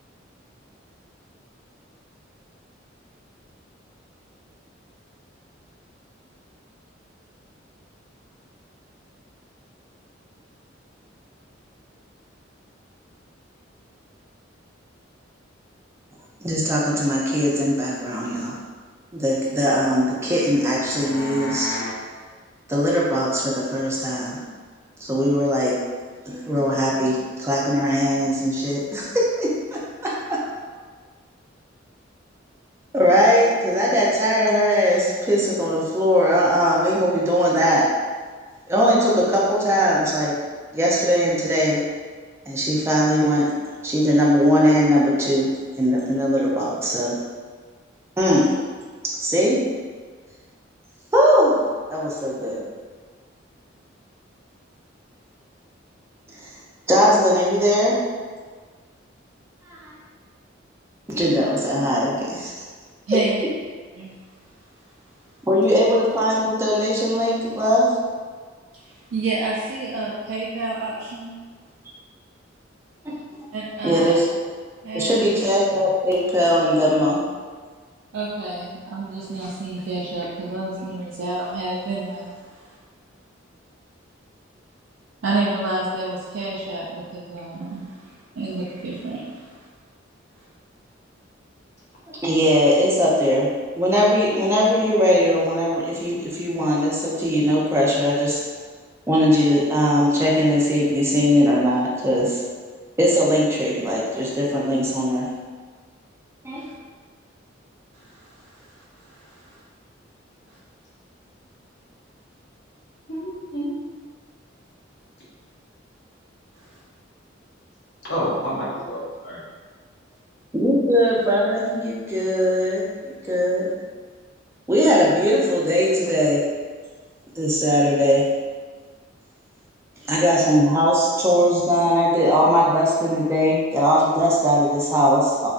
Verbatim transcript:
Just talking to my kids in the background, y'all. The the um the kitten actually used the litter box for the first time, so we were like real happy, clapping our hands and shit. Right? Cause I got tired of her ass pissing on the floor. Uh-uh, we ain't gonna be doing that. It only took a couple times, like yesterday and today, and she finally went. She's the number one and number two in the, in the litter box. So, mm. See? Oh, that was so good. Jocelyn, are you there? Janelle said hi again. Hey. Were you able to find the donation link, love? Yeah, I see a PayPal option. And, uh, yeah, it should be Cash App, PayPal, and Venmo. Okay, I'm just now seeing Cash App because I was going to say I don't have Venmo. I didn't realize that was Cash App because um, it looked different. Yeah, it's up there. Whenever you, whenever you're ready, or whenever if you if you want, it's up to you. No pressure. I just wanted you to um, check in and see if you've seen it or not, because it's a link tree, like there's different links on there. Oh, I'm not going. All right. You good, brother? You good? You good? We had a beautiful day today, this Saturday. I got some house chores done. I did all my rest for the day. Got all the dust out of this house.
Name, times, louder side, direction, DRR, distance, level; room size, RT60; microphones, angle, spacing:
voice 1, 16.4-18.6 19.1-21.8 22.7-24.4 25.0-25.7 26.3-29.8 32.9-37.9 38.7-40.3 40.7-41.8 42.5-43.5 43.8-45.5 45.7-47.2 48.2-48.5 49.2-49.6 51.1-51.6 51.9-52.6 56.4-56.5 56.9-58.0 59.7-59.8 61.1-62.5 63.1-63.2 65.5-67.9 73.0-73.5 73.8-74.2 74.9-77.2 92.1-93.5 93.8-98.4 99.1-102.4 103.0-105.3 106.4-106.6 120.5-123.7 124.7-126.4 127.4-128.2 130.1-135.5, equal, 15° right, -5 dB, 0.4 m, -20 dB
sax growl, 19.4-22.0, left 3 dB, 90° left, 0.3 m, -35 dB
voice 2, 63.1-63.4 63.9-64.1 68.9-71.3 73.5-74.2 74.8-75.4 78.1-82.3 85.2-89.5 108.0-108.3 108.7-108.8 109.5-109.6 130.0-130.1, right 2 dB, 80° right, -7 dB, 0.4 m, -29 dB
voice 3, 113.1-113.8 118.1-119.4, equal, 60° left, -7 dB, 0.8 m, -28 dB
2.7 x 2.4 x 2.4 m, 1.5 s
head